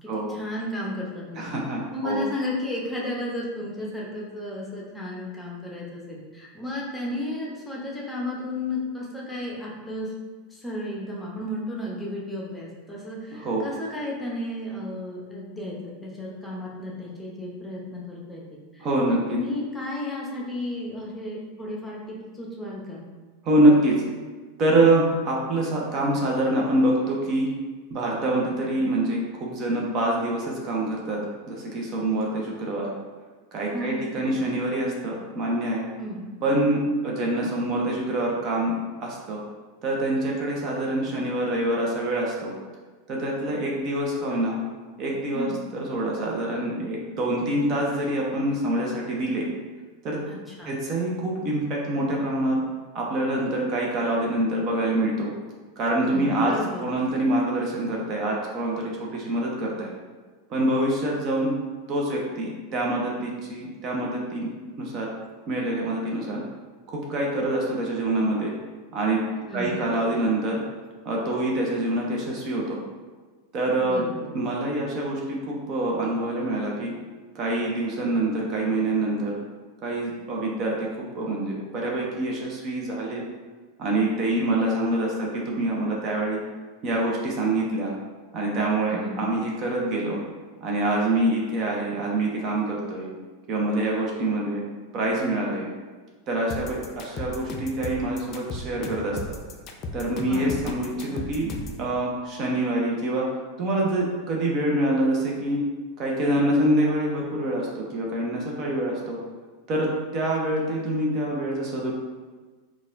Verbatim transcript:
किती हो. छान काम करतात ना. मग मला हो. सांगा, की एखाद्याला जर तुमच्यासारखंच अ, असं छान काम करायचं असेल, मग त्याने स्वतःच्या कामातून कसं काय आपलं स सरळ एकदम आपण म्हणतो ना, गिव्ह इट युअर बेस्ट तसं हो. कसं काय त्याने अ, द्यायचं त्याच्या कामातनं त्याचे जे प्रयत्न करतोय ते. हो, मग नक्कीच. तुम्ही काय यासाठी असे थोडेफार टिप्स सुचवाल का? हो, नक्कीच. तर अ, आपलं सा काम साधारण आपण बघतो, की भारतामध्ये तरी म्हणजे खूप जण पाच दिवसच काम करतात. जसं की सोमवार ते शुक्रवार. काही-काही हो. ठिकाणी शनिवारी असतं, मान्य आहे. हं. पण अ, ज्यांना सोमवार ते शुक्रवार काम असतं, तर त्यांच्याकडे साधारण शनिवार, रविवार असा वेळ असतो. तर त्यातला एक दिवस का होईना, एक हं. दिवस तर सोडा, साधारण एक दोन ते तीन तास जरी आपण समाजासाठी दिले, तर अच्छा. त्याचाही खूप इम्पॅक्ट मोठ्या प्रमाणावर आपल्याला नंतर काही कालावधीनंतर बघायला मिळतो. कारण तुम्ही हं, आज बरोबर. कोणाला तरी मार्गदर्शन करताय, आज कोणाला तरी छोटीशी मदत करताय. पण भविष्यात जाऊन तोच व्यक्ती त्या मदतीची त्या मदतीनुसार मिळालेल्या मदतीनुसार खूप काही करत असतो त्याच्या जीवनामध्ये आणि काही हं. कालावधीनंतर अ, तोही त्याच्या जीवनात यशस्वी होतो. तर अ, बरोबर. मलाही अशा गोष्टी खूप अ, अनुभवायला मिळाल्या, की काही दिवसांनंतर, काही महिन्यांनंतर काही अ, विद्यार्थी खूप अ, म्हणजे बऱ्यापैकी यशस्वी झालेत आणि तेही मला सांगत असतात, की तुम्ही आम्हाला त्यावेळी या गोष्टी सांगितल्या आणि त्यामुळे हं. आम्ही हे करत गेलो आणि आज मी इथे आहे, आज मी इथे काम करतोय किंवा मला या गोष्टींमध्ये प्राइझ मिळालंय. तर अशा वे अशा गोष्टी त्याही माझ्यासोबत शेअर करत असतात. तर मी हेच वाह! सांगू इच्छितो, की अ, शनिवारी किंवा तुम्हाला जर कधी वेळ मिळाला, जसे की काही-काही जणांना संध्याकाळी भरपूर वेळ असतो किंवा काहींना सकाळी वेळ असतो. तर त्या वेळेतही तुम्ही त्या वेळेचा सदुप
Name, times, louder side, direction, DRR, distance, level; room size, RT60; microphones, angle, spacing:
voice 1, 0.0-1.5 1.9-10.1 10.5-18.4 18.7-23.0 33.7-34.5 36.0-36.2 45.3-45.6 50.3-50.7 56.0-56.8 69.5-69.9 73.8-74.2 88.9-89.2 100.2-100.6 101.1-101.3, left 1 dB, 10° left, -4 dB, 0.8 m, -33 dB
voice 2, 1.4-2.2 13.3-13.6 18.8-19.4 23.4-24.0 24.6-27.5 27.9-31.2 31.5-32.9 33.5-35.9 36.4-38.7 39.0-39.4 39.8-42.5 43.1-44.6 45.0-49.5 50.0-50.2 50.7-52.6 52.9-55.3 55.8-59.9 60.5-61.5 61.9-64.5 64.8-65.1 65.5-66.4 66.9-68.5 68.9-69.2 69.5-70.6 71.0-72.8 73.5-74.0 74.3-77.0 77.3-79.4 79.8-83.2 83.8-86.4 86.8-87.9 88.3-90.2 90.6-93.1 93.5-94.6 94.9-95.7 96.3-99.4 99.9-101.5 101.8-105.6 106.0-109.2 109.7-111.9, right 1 dB, 45° right, -2 dB, 0.8 m, -25 dB
sound 1, 96.5-101.8, left 2 dB, 40° left, 0.4 m, -35 dB
4.0 x 2.4 x 2.6 m, 1.4 s
hypercardioid pair, 105°, 0 cm